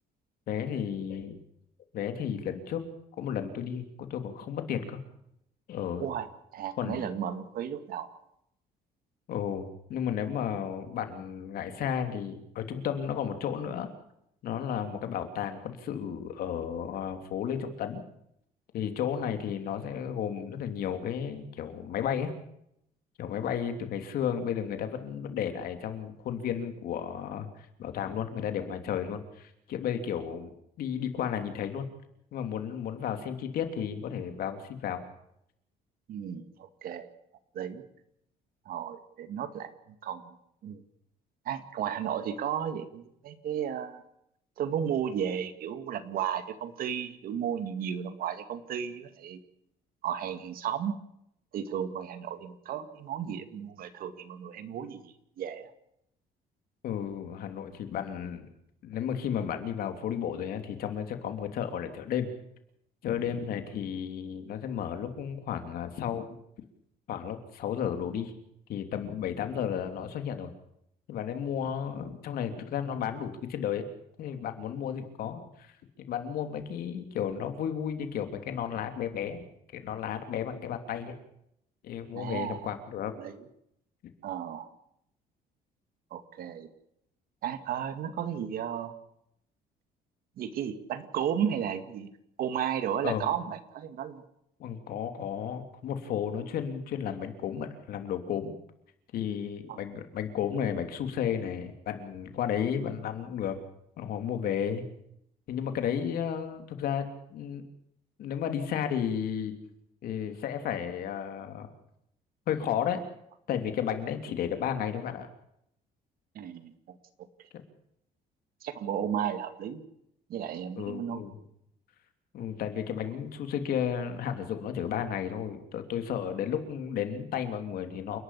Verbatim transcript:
vé thì vé thì lần trước có một lần tôi đi của tôi còn không mất tiền cơ. ờ Ui, thà mấy còn lần mà mình phí lúc đầu. ồ nhưng mà nếu mà bạn ngại xa thì ở trung tâm nó còn một chỗ nữa, nó là một cái bảo tàng quân sự ở ờ, phố Lê Trọng Tấn. Thì chỗ này thì nó sẽ gồm rất là nhiều cái kiểu máy bay ấy, kiểu máy bay từ ngày xưa bây giờ người ta vẫn vẫn để lại trong khuôn viên của bảo tàng luôn, người ta để ngoài trời luôn, kiểu bây giờ kiểu đi đi qua là nhìn thấy luôn. Nhưng mà muốn muốn vào xem chi tiết thì có thể vào xin vào. Ừ, ok, hợp lý. Rồi, để nốt lại. Còn ừ. À, ngoài Hà Nội thì có gì mấy cái ờ, tôi muốn mua về kiểu làm quà cho công ty, kiểu mua nhiều nhiều làm quà cho công ty với lại họ hàng hàng xóm. Thì thường ngoài Hà Nội thì mình có cái món gì để mình mua về, thường thì mọi người hay mua gì về á? Ừ, Hà Nội thì bạn nếu mà khi mà bạn đi vào phố đi bộ rồi nhá, thì trong nó sẽ có một cái chợ gọi là chợ đêm. Chợ đêm này thì nó sẽ mở lúc khoảng à, sau khoảng lúc sáu giờ đổ đi, thì tầm bảy tám giờ là nó xuất hiện rồi. Thì bạn nên mua, trong này thực ra nó bán đủ thứ trên đời ấy. Thế thì bạn muốn mua gì cũng có. Thì bạn mua mấy cái kiểu nó vui vui như kiểu mấy cái nón lá bé bé, cái nón lá bé bằng cái bàn tay ấy, thì À, mua về làm quà cũng hợp lý. được. Ờ, ok. À, ờ, nó có cái gì ờ, gì cái gì bánh cốm hay là cái gì ô mai đồ á là có ờ không bạn, có trong đó luôn không? Vâng, có có có một phố nó chuyên chuyên làm bánh cốm ạ, làm đồ cốm. Thì bánh bánh cốm này, bánh su xê này, bạn qua đấy bạn ăn cũng được, hoặc mua về. Thì nhưng mà cái đấy ờ, thực ra ừm, nếu mà đi xa thì, thì sẽ phải ờ, hơi khó đấy, tại vì cái bánh đấy chỉ để được ba ngày thôi bạn ạ. À, ok. Cái- Chắc là bộ ô mai là hợp lý, với lại mấy cái món ừ, nốt. ừ, tại vì cái bánh su xê kia hạn sử dụng nó chỉ có ba ngày thôi, tôi, tôi sợ đến lúc đến tay mọi người thì nó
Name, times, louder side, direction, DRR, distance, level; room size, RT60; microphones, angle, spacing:
voice 1, 0.5-1.4 1.9-2.8 3.2-5.0 5.7-6.1 6.8-7.0 9.3-13.9 14.4-18.0 18.7-22.3 23.2-30.5 30.8-31.9 32.3-35.0 56.8-58.4 58.8-62.3 63.0-66.3 67.1-68.3 68.7-70.5 71.1-73.8 74.2-75.7 76.1-79.4 79.7-81.2 81.8-83.1 93.0-93.2 94.6-98.5 99.1-103.6 104.0-104.8 105.5-107.6 108.2-109.5 110.0-111.7 112.5-113.0 113.5-115.3 120.8-121.4 122.3-128.2, left 8 dB, 65° left, 7 dB, 3.2 m, -33 dB
voice 2, 6.5-8.1 36.1-37.0 37.5-37.8 38.7-39.7 40.0-40.3 40.6-40.8 41.5-44.0 44.6-49.4 50.0-50.9 51.5-55.7 82.1-82.6 83.2-83.4 84.2-84.7 86.1-86.7 87.4-88.9 90.4-92.1 92.4-94.2 99.7-99.8 116.4-117.0 118.6-119.8 120.3-121.2, right 9 dB, 65° right, 10 dB, 2.2 m, -34 dB
29.0 x 12.0 x 8.4 m, 0.76 s
cardioid pair, 130°, 16 cm